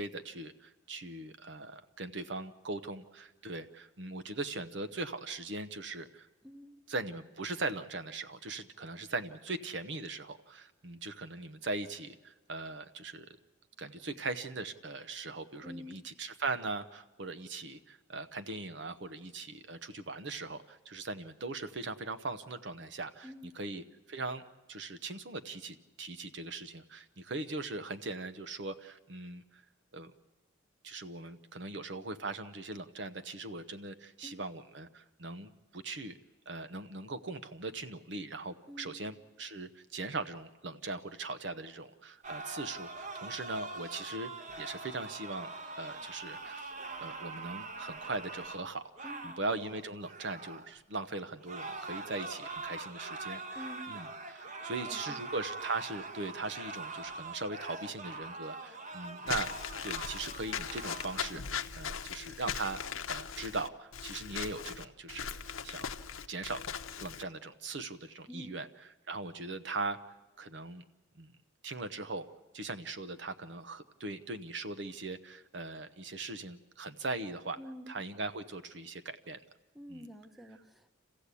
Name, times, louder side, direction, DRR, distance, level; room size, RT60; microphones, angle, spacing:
voice 1, 0.0-6.3 6.9-13.3 13.8-23.3 23.6-24.4 24.7-29.6 29.9-30.1 30.8-36.1 36.5-44.3 44.6-45.5 45.8-46.7 47.0-53.4 53.9-59.5 59.8-61.4 61.7-62.8 63.1-65.4 65.6-65.9 66.3-66.6 67.0-68.7 69.1-70.0 70.4-70.8 71.2-71.3 71.6-72.3 72.5-77.6 77.9-79.4 79.9-80.0, right 3 dB, 55° right, 11 dB, 0.8 m, -40 dB
voice 2, 6.4-6.8 15.6-16.0 23.2-23.6 34.2-34.5 38.7-39.0 49.0-49.4 53.5-53.9 54.9-55.2 68.3-68.6 77.6-78.0 79.7-80.9, equal, ahead, 7 dB, 0.9 m, -48 dB
sound 1, 42.2-50.7 51.4-61.4, right 3 dB, 35° right, 1.1 m, -43 dB
Walk footsteps / Squeak, 59.3-67.2, left 7 dB, 80° left, 0.8 m, -39 dB
27.0 x 15.0 x 8.3 m, 1.1 s
head